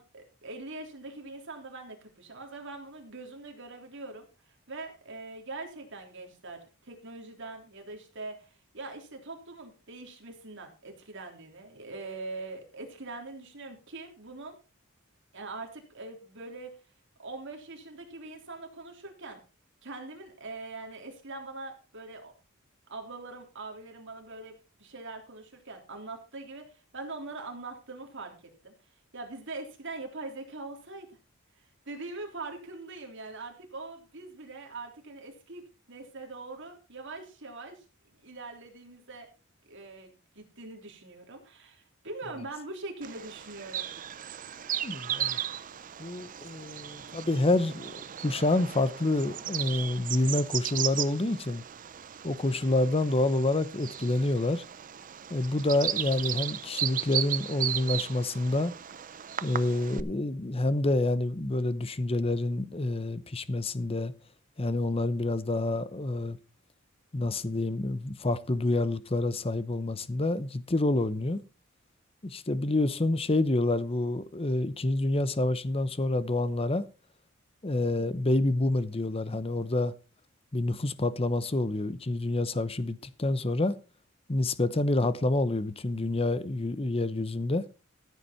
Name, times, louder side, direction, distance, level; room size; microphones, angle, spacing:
voice 1, 0.0-4.3 4.7-14.6 15.3-16.7 17.2-19.4 19.8-22.3 22.9-28.3 28.6-28.7 29.1-31.2 31.8-37.8 38.1-39.3 39.7-43.9, right 3 dB, 60° right, 3.3 m, -42 dB
Bird vocalization bird call bird song, 43.0-60.0, right 10 dB, 40° right, 0.6 m, -36 dB
voice 2, 44.8-45.4 46.0-51.6 52.2-54.6 55.3-58.7 59.4-64.1 64.6-66.4 67.1-71.4 72.2-76.9 77.6-79.9 80.5-83.8 84.3-87.7, left 2 dB, 30° left, 0.8 m, -28 dB
14.0 x 8.3 x 4.4 m
head